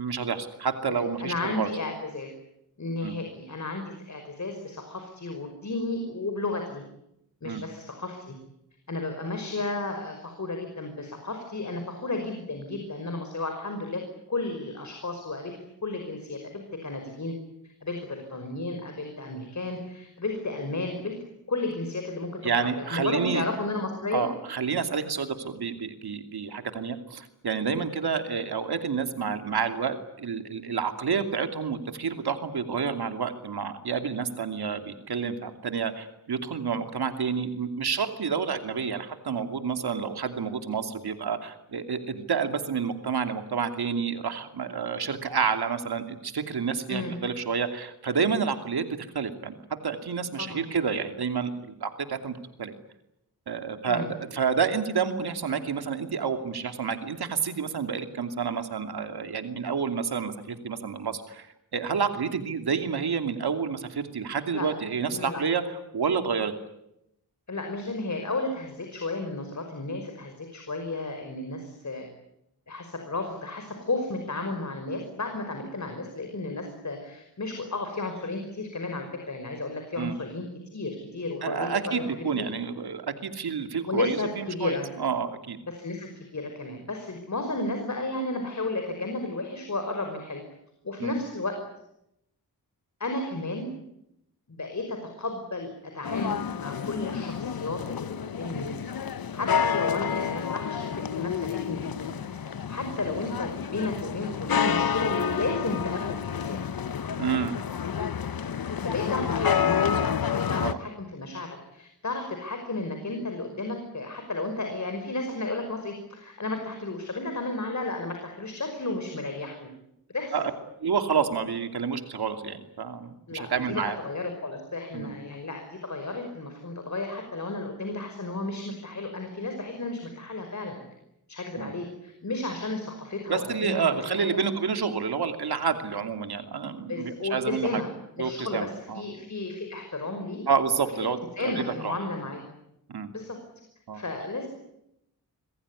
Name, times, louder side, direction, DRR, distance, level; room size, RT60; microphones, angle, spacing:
voice 1, 0.0-1.7 3.0-3.2 7.4-7.6 22.4-23.4 24.1-49.5 49.8-52.7 53.5-61.5 61.7-65.6 65.9-66.5 80.0-80.1 81.4-85.6 91.0-91.2 107.2-107.6 110.6-110.8 120.3-120.5 120.8-124.0 124.9-125.1 131.6-131.7 133.3-137.8 138.2-139.0 140.5-141.9 142.9-143.1 143.9-144.0, right 6 dB, 85° right, 7 dB, 2.8 m, -29 dB
voice 2, 0.9-2.3 2.8-6.8 7.4-8.3 8.9-14.0 14.3-15.6 15.8-17.3 17.8-21.2 21.5-24.3 46.9-47.2 50.4-50.7 53.9-54.1 64.5-64.7 65.1-65.4 67.5-72.1 72.7-80.4 80.7-82.4 83.9-84.9 85.7-90.4 90.8-91.6 93.0-93.7 94.5-98.1 98.4-98.7 99.3-106.7 108.8-119.7 120.1-120.5 123.3-130.8 131.3-134.4 136.7-137.9 138.2-140.4 141.4-142.4 143.1-143.4 143.9-144.5, left 2 dB, 50° left, 5 dB, 5.5 m, -33 dB
sound 1, 96.0-110.7, left 7 dB, 70° left, 1.1 m, -29 dB
26.5 x 22.0 x 9.8 m, 0.82 s
wide cardioid pair, 85°, 38 cm